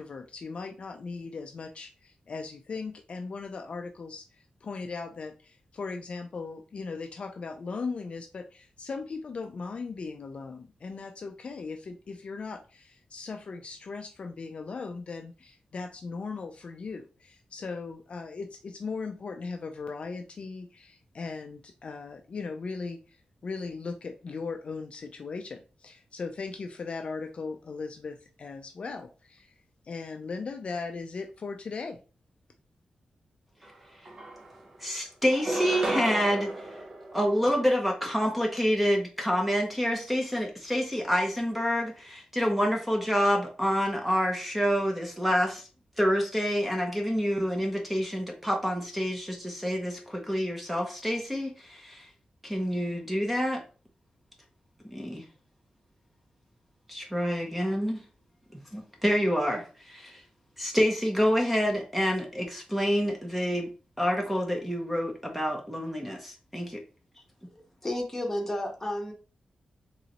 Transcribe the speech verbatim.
introverts. You might not need as much as you think. And one of the articles pointed out that, for example, you know, they talk about loneliness, but some people don't mind being alone, and that's okay. If it, if you're not suffering stress from being alone, then that's normal for you. So uh, it's it's more important to have a variety and, uh, you know, really, really look at your own situation. So thank you for that article, Elizabeth, as well. And Linda, that is it for today. Stacy had a little bit of a complicated comment here. Stacy, Stacy Eisenberg did a wonderful job on our show this last Thursday, and I've given you an invitation to pop on stage just to say this quickly yourself, Stacy. Can you do that? Let me try again. There you are. Stacy, go ahead and explain the article that you wrote about loneliness. Thank you. Thank you, Linda. Um,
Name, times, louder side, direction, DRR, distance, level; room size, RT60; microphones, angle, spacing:
voice 1, 0.0-29.5 29.8-32.0, left 4 dB, 50° left, 5 dB, 0.4 m, -38 dB
sound 1, 33.6-33.7 34.0-34.8 35.3-37.9, right 1 dB, 35° right, 0.8 m, -34 dB
voice 2, 34.8-36.5 37.1-45.6 46.0-52.1 52.4-53.6 54.9-55.2 56.9-58.0 58.5-60.2 60.6-63.7 64.0-66.8, equal, 5° right, 1 dB, 0.7 m, -27 dB
voice 3, 67.5-69.1, left 1 dB, 10° left, 0 dB, 1.1 m, -32 dB
3.8 x 3.0 x 2.9 m, 0.35 s
wide cardioid pair, 150°, 3 cm